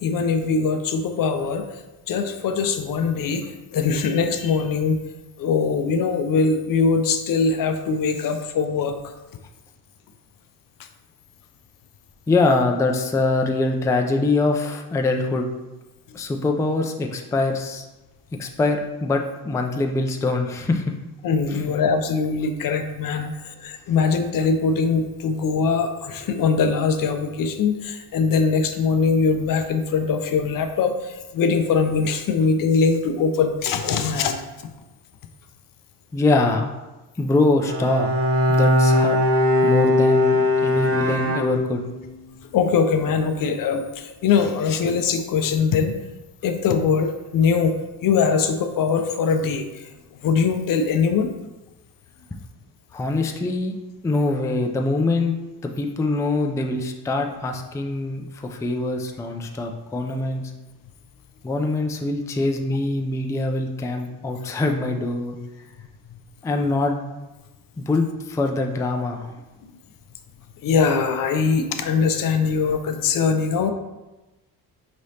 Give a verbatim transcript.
Even if we got superpower just for just one day, the next morning, oh, you know, will we would still have to wake up for work. Yeah, that's a real tragedy of adulthood. Superpowers expires expire, but monthly bills don't. Mm, you are absolutely correct, man. Imagine teleporting to Goa on the last day of vacation, and then next morning you're back in front of your laptop waiting for a meeting, meeting link to open. Oh, man. Yeah, bro, stop. That's hurt more than any villain ever could. Okay, okay, man. Okay, uh, you know, a realistic question then. If the world knew you had a superpower for a day, would you tell anyone? Honestly, no way. The moment the people know, they will start asking for favors non-stop. Governments, governments will chase me. Media will camp outside my door. I'm not built for the drama. Yeah, I understand your concern, you know.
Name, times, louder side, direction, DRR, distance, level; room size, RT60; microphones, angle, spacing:
voice 1, 0.0-5.0 5.4-8.9 21.2-34.4 42.5-46.0 46.4-47.7 48.0-49.7 50.2-51.3 70.6-73.7, left 5 dB, 55° left, 7 dB, 0.5 m, -22 dB
voice 2, 12.3-15.5 16.1-17.9 18.4-20.9 21.5-21.7 36.1-36.7 37.2-38.1 38.5-39.2 39.6-41.8 52.9-53.7 54.0-55.4 55.6-60.4 61.4-65.4 66.4-67.0 67.8-69.4, left 2 dB, 10° left, 3 dB, 0.3 m, -23 dB
Bowed string instrument, 37.6-42.0, left 1 dB, 35° right, 0.8 m, -20 dB
5.0 x 3.1 x 2.8 m, 1.1 s
supercardioid pair, 70°, 40 cm